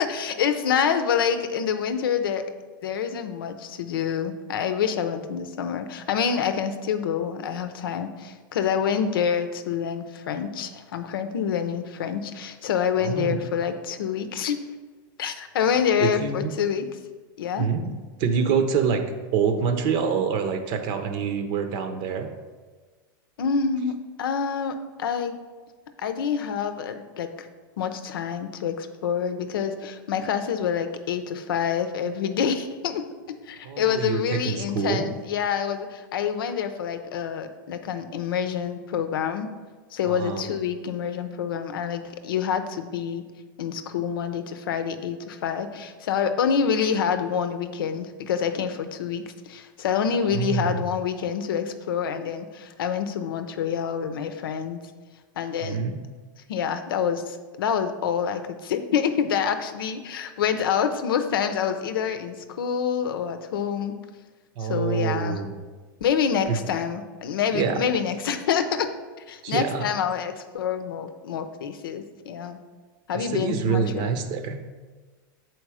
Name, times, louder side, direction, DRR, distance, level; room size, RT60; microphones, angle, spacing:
voice 1, 0.0-2.4 2.8-14.6 15.2-16.9 17.4-17.7 23.4-25.3 26.0-27.5 27.8-33.0 33.5-39.5 39.9-43.2 43.6-54.8 55.4-55.8 56.5-64.0 64.6-65.4 66.0-68.9 69.3-72.6 73.1-74.1, left 7 dB, 90° left, 8 dB, 0.7 m, -27 dB
voice 2, 13.0-13.4 16.0-16.5 17.6-17.9 18.2-19.0 19.3-22.3 33.6-35.1 40.1-40.5 50.2-50.7 55.6-56.0 64.6-65.5 66.5-66.6 67.5-67.8 69.4-69.9 73.1-74.6, right 6 dB, 45° right, 8 dB, 0.8 m, -26 dB
6.6 x 4.6 x 4.8 m, 1.4 s
supercardioid pair, 140°, 11 cm